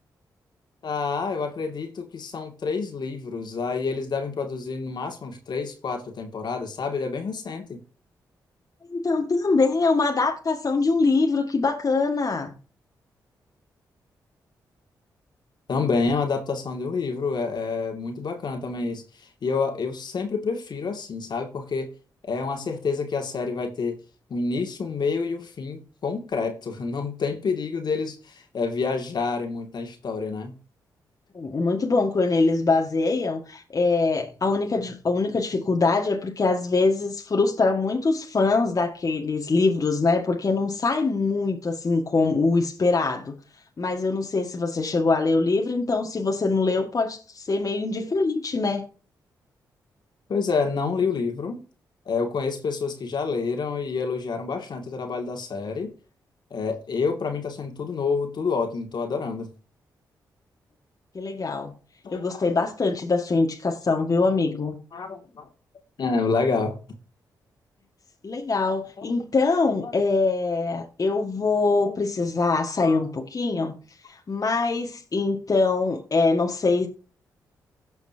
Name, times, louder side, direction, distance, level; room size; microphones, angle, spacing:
voice 1, 0.8-7.8 15.7-21.9 22.2-24.0 24.3-30.5 50.3-51.6 52.1-55.9 56.5-59.5 62.0-62.4 64.9-65.5 66.0-66.8 69.0-69.1 69.8-69.9 71.8-71.9 72.8-73.0, left 4 dB, 60° left, 2.3 m, -28 dB
voice 2, 8.9-12.5 31.3-43.3 43.8-48.9 61.1-61.7 62.1-64.8 68.2-73.8 74.0-76.9, left 3 dB, 45° left, 1.9 m, -23 dB
17.5 x 5.8 x 2.8 m
supercardioid pair, 50°, 8 cm